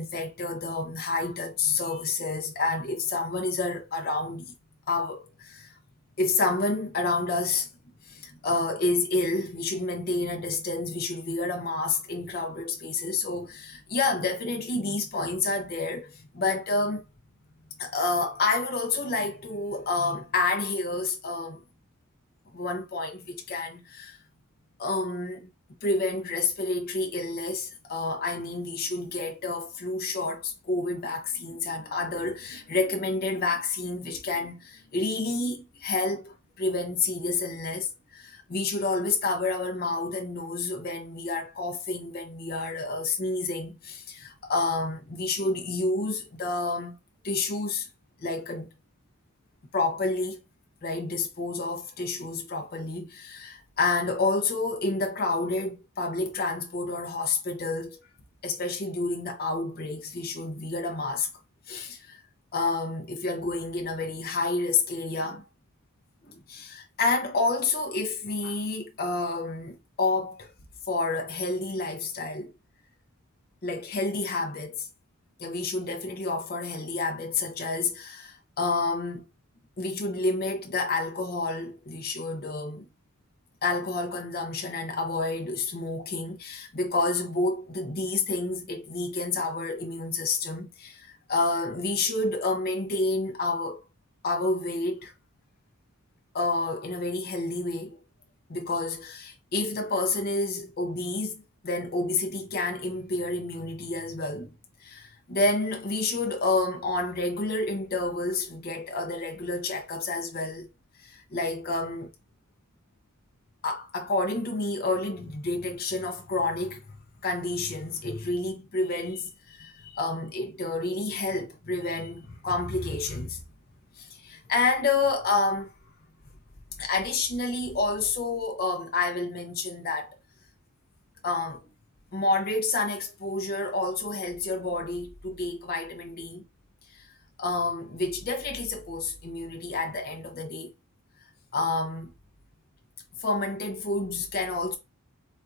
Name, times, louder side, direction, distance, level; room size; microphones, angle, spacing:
voice 1, 0.0-4.5 4.9-5.7 6.2-7.7 8.0-17.0 17.8-21.6 22.5-24.2 24.8-25.5 25.8-47.0 47.2-47.9 48.2-48.7 49.7-50.4 50.8-58.0 58.4-61.3 61.7-62.2 62.5-65.5 66.3-70.5 70.9-72.5 73.6-74.9 75.4-79.2 79.8-82.9 83.6-93.8 94.2-95.1 96.3-98.0 98.5-104.5 104.8-110.7 111.0-112.1 113.6-116.8 117.2-123.4 124.0-125.7 126.8-130.2 131.2-131.6 132.1-136.4 136.9-137.1 137.4-140.7 141.5-142.1 143.2-144.8, left 3 dB, 45° left, 0.6 m, -29 dB
4.2 x 2.3 x 2.5 m
head